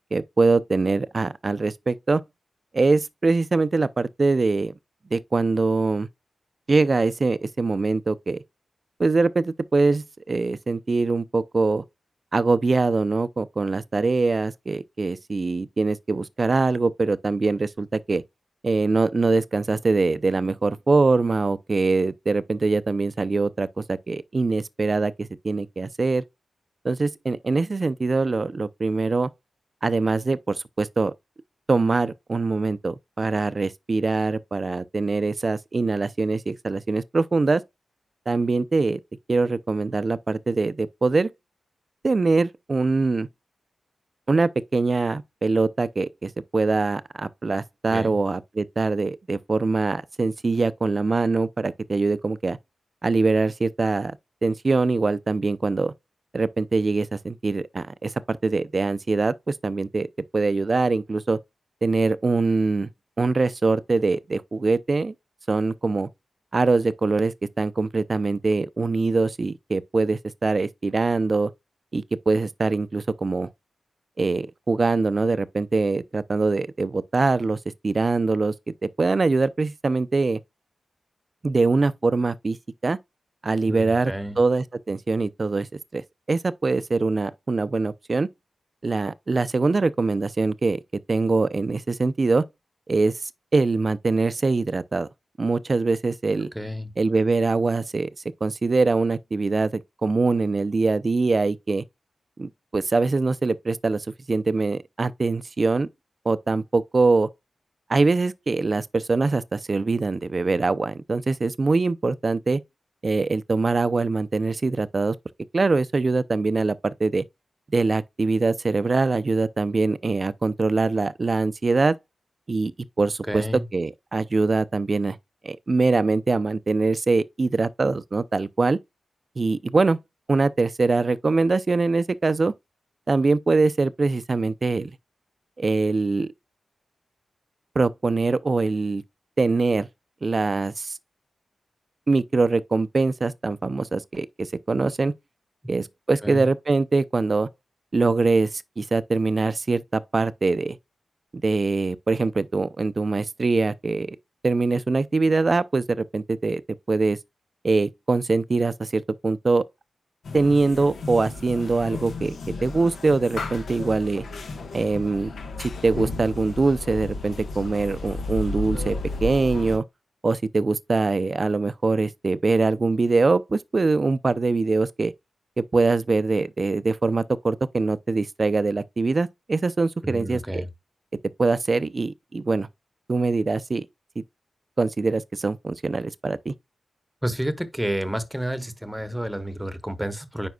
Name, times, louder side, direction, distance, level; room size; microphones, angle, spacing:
voice 1, 0.0-2.2 2.7-4.7 5.1-6.1 6.7-8.4 9.0-11.8 12.3-18.2 18.6-26.2 26.8-29.3 29.8-31.1 31.7-37.6 38.3-39.0 39.3-41.3 42.0-43.3 44.3-52.6 53.0-54.2 54.4-55.9 56.3-60.1 60.3-61.4 61.8-62.9 63.2-65.1 65.5-66.1 66.5-71.5 71.9-73.5 74.2-77.6 77.8-78.5 79.0-80.4 81.4-82.6 82.8-83.0 83.4-85.7 85.9-88.3 88.8-90.8 91.1-92.4 92.9-95.1 95.4-96.5 97.0-98.1 98.4-101.8 102.4-105.9 106.2-107.3 107.9-112.6 113.0-115.2 115.5-117.2 117.7-122.0 122.5-122.7 123.0-123.4 123.7-125.2 125.4-128.8 129.4-130.0 130.3-132.5 133.1-134.9 135.6-136.3 137.7-139.0 139.4-139.9 140.2-141.0 142.1-145.1 145.7-147.5 147.9-150.8 151.3-154.2 154.4-156.6 156.9-157.2 157.6-159.6 160.3-162.4 162.6-164.2 164.7-165.3 165.6-169.8 170.2-175.1 175.6-180.6 181.4-182.7 183.1-183.9 184.2-184.3 184.8-186.5, right 3 dB, 40° right, 0.5 m, -23 dB
voice 2, 47.9-48.2 83.7-84.4 96.5-96.9 123.2-123.6 146.2-146.5 180.0-180.7 187.2-190.5, equal, 5° right, 1.0 m, -30 dB
sound 1, 160.2-169.8, left 3 dB, 85° left, 1.3 m, -33 dB
9.3 x 5.3 x 2.3 m
wide cardioid pair, 100°, 0 cm